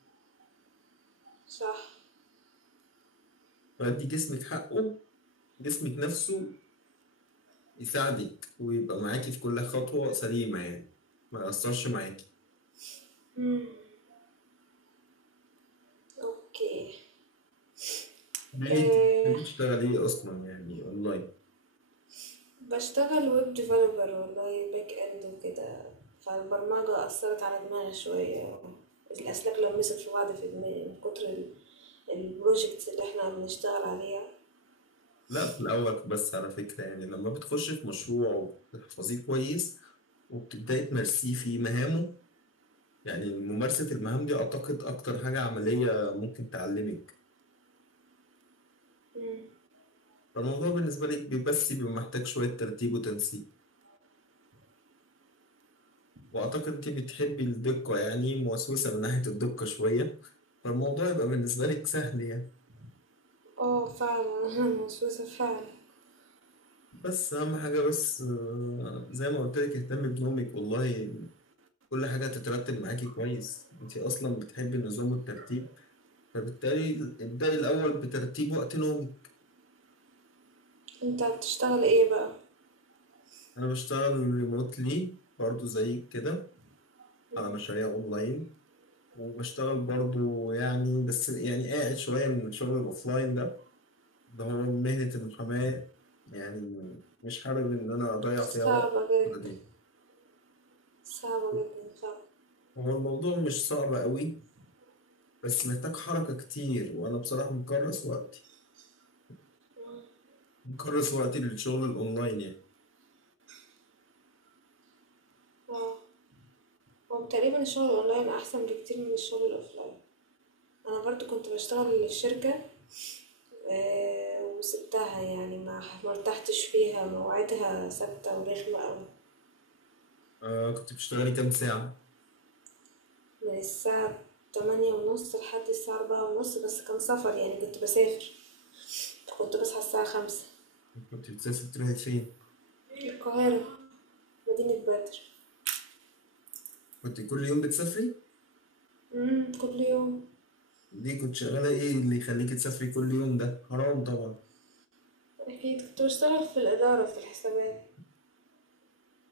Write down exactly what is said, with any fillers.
صح. فأدي جسمك حقه، جسمك نفسه يساعدك ويبقى معاكي في كل خطوة سليمة، يعني ما يأثرش معاكي. امم اوكي. يعني انت إيه بتشتغلي ايه اصلا يعني اونلاين؟ بشتغل ويب ديفلوبر والله، باك اند وكده، فالبرمجة أثرت على دماغي شوية، الأسلاك لمست في بعض في دماغي من كتر ال- البروجيكتس اللي احنا بنشتغل عليها. لا في الاول بس على فكرة، يعني لما بتخشي في مشروع وبتحفظيه كويس وبتبدأي تمارسيه في مهامه، يعني ممارسة المهام دي اعتقد اكتر حاجة عملية ممكن تعلمك. مم. فالموضوع بالنسبة لك بي- بس بيبقى محتاج شوية ترتيب وتنسيق، واعتقد انت بتحبي الدقة، يعني موسوسة من ناحية الدقة شوية، فالموضوع يبقى بالنسبة لك سهل يعني. اه فعلا أنا موسوسة فعلا. بس أهم حاجة بس آه، زي ما قلت لك اهتمي بنومك، والله كل حاجة هتترتب معاكي كويس، انت أصلا بتحبي النظام والترتيب، فبالتالي ابدأي الأول بترتيب وقت نومك. انت بتشتغل ايه بقى؟ أنا بشتغل ريموتلي برضو زيك كده على مشاريع أونلاين، وبشتغل برضو يعني، بس يعني قاعد شوية من الشغل الأوفلاين ده، ده هو مهنة المحاماة، يعني مش حابب إن أنا أضيع فيها وقت صعبة الفترة جدا، دي. صعبة جدا فعلا. هو الموضوع مش صعب قوي، بس محتاج حركة كتير، وأنا بصراحة مكرس وقتي، مكرس وقتي للشغل الأونلاين يعني. اه هو تقريبا الشغل اونلاين احسن بكتير من الشغل الاوفلاين. انا برضو كنت بشتغل للشركة آه، وسبتها، يعني ما ما ارتحتش فيها، مواعيدها ثابتة ورخمة أوي. آه كنت بتشتغلي كام ساعة؟ من الساعة تمانية ونص لحد الساعة أربعة ونص، بس كان سفر يعني كنت بسافر، كنت بصحى الساعة خمسة. كنت بتسافري تروحي فين؟ القاهرة، مدينة بدر. كنت كل يوم بتسافري؟ مم. كل يوم. دي كنت شغالة إيه اللي يخليكي تسافري كل يوم؟ ده حرام طبعا. أكيد كنت بشتغل في الإدارة في الحسابات.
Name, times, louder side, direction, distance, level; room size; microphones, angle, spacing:
voice 1, 1.5-1.9 12.8-13.0 13.4-13.8 16.2-17.0 17.8-18.1 18.3-19.5 22.1-22.4 22.6-25.9 26.3-28.8 29.1-31.5 32.1-34.3 35.3-35.5 49.1-49.5 63.6-65.8 81.0-82.4 87.3-87.6 98.6-99.5 101.1-102.2 109.8-110.0 113.5-113.6 115.7-116.0 117.1-120.0 120.8-123.2 123.5-129.1 133.4-134.2 134.5-138.3 138.8-140.5 142.9-143.9 144.5-145.2 145.7-145.9 149.1-150.3 155.4-157.8, right 3 dB, 80° right, 2.1 m, -30 dB
voice 2, 3.8-5.0 5.6-6.5 7.8-8.3 8.6-10.8 11.3-12.2 18.5-18.9 19.2-21.3 35.3-39.9 40.3-42.1 43.0-47.0 50.3-53.4 56.3-60.1 60.6-62.5 67.0-71.3 71.9-75.6 76.3-79.1 83.6-86.4 87.4-88.5 89.1-93.5 94.3-95.8 96.3-98.8 99.3-99.5 101.5-101.6 102.7-104.4 105.4-108.3 110.6-112.5 130.4-131.9 141.1-142.3 147.0-148.1 150.9-154.3, left 1 dB, 80° left, 3.4 m, -31 dB
13.5 x 6.6 x 5.4 m
head